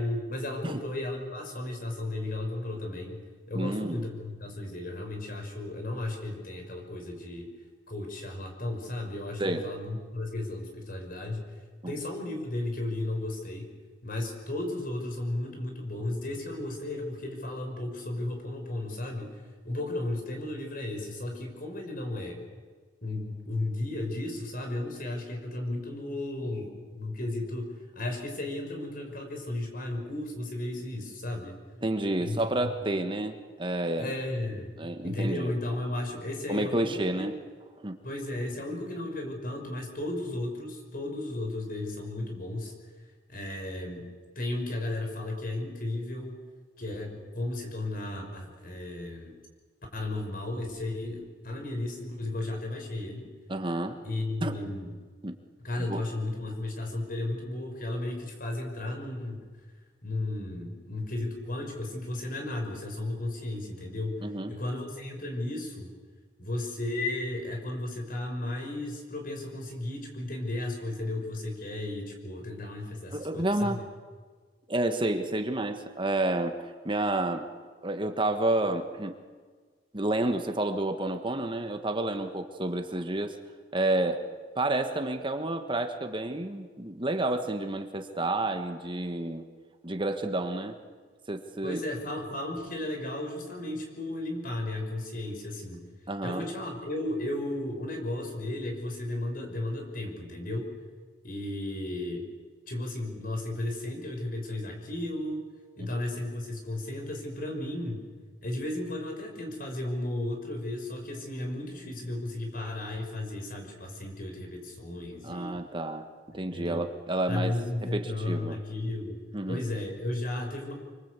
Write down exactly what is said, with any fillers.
Mas ela comprou e ela me passou a meditação dele e ela comprou também. Eu hum. gosto muito das meditações dele. Eu realmente acho... Eu não acho que ele tem aquela coisa de coach charlatão, sabe? Eu acho Sim. que ele fala muito das questões de espiritualidade. Tem só um livro dele que eu li e não gostei. Mas todos os outros são muito, muito bons. Desse que eu não gostei é porque ele fala um pouco sobre o Ho'oponopono, sabe? Um pouco não, o tema do livro é esse. Só que como ele não é um, um guia disso, sabe? Eu não sei, acho que entra muito no, no quesito... Acho que isso aí entra muito naquela questão de, tipo, ah, no curso você vê isso e isso, sabe? Entendi, só pra ter, né? É... é entendeu? Então eu acho... Esse Como é clichê, né? Pois é, esse é o único que não me pegou tanto, mas todos os outros, todos os outros deles são muito bons. É, tem um que a galera fala que é incrível, que é como se tornar é, paranormal. Esse aí tá na minha lista, inclusive eu já até baixei ele. Uhum. E, cara, eu gosto muito, mas a meditação dele é muito boa, porque ela meio que te faz entrar num, num, num quesito quântico, assim, que você não é nada, você é só uma consciência, entendeu? Uhum. E quando você entra nisso, você é quando você tá mais propenso a conseguir, tipo, entender as coisas, entender o que você quer e, tipo, tentar manifestar essas coisas, sabe? É, sei, sei demais. É, minha, eu tava lendo, você falou do Ho'oponopono, né? Eu tava lendo um pouco sobre esses dias. É, parece também que é uma prática bem legal, assim, de manifestar e de, de gratidão, né? Cê, cê... Pois é, falam, falam que ele é legal justamente por limpar, né, a consciência, assim. Uhum. Eu vou te falar, eu, eu, o negócio dele é que você demanda, demanda tempo, entendeu? E, tipo assim, nossa, tem que fazer cento e oito repetições daquilo, então não é sempre que você se concentra, assim, pra mim, é de vez em quando eu até tento fazer uma ou outra vez, só que, assim, é muito difícil de eu conseguir parar e fazer, sabe, tipo, as cento e oito repetições. Ah, tá, entendi, ela, ela é mais repetitiva. Uhum. Pois é, eu já teve uma,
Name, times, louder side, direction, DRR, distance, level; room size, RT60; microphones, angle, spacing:
voice 1, 0.0-3.2 3.5-7.5 7.9-11.6 11.9-13.7 14.0-22.4 23.0-31.6 32.2-32.4 32.8-32.9 34.0-34.7 35.0-37.3 38.0-42.8 43.3-44.1 44.4-46.4 46.8-49.3 49.9-53.3 54.0-54.9 55.6-59.7 60.0-65.9 66.4-73.8 91.6-95.8 96.2-100.7 101.2-102.3 102.7-105.4 105.8-108.1 108.4-115.6 116.4-116.9 117.3-119.2 119.5-120.7, left 1 dB, 50° left, 3 dB, 5.8 m, -34 dB
voice 2, 3.5-4.1 9.4-9.7 11.8-12.0 31.8-34.1 34.8-35.5 36.5-37.3 37.8-38.0 53.5-54.0 54.4-54.6 55.2-55.4 55.9-56.0 64.2-64.5 73.1-73.8 74.7-76.6 76.8-77.5 77.8-79.1 79.9-83.4 83.7-84.2 84.5-89.4 89.8-90.8 91.3-91.8 96.1-96.4 105.8-106.0 115.2-116.0 116.3-117.5 117.9-118.6 119.3-119.6, right 1 dB, 30° right, 7 dB, 1.5 m, -30 dB
27.0 x 24.0 x 8.4 m, 1.5 s
head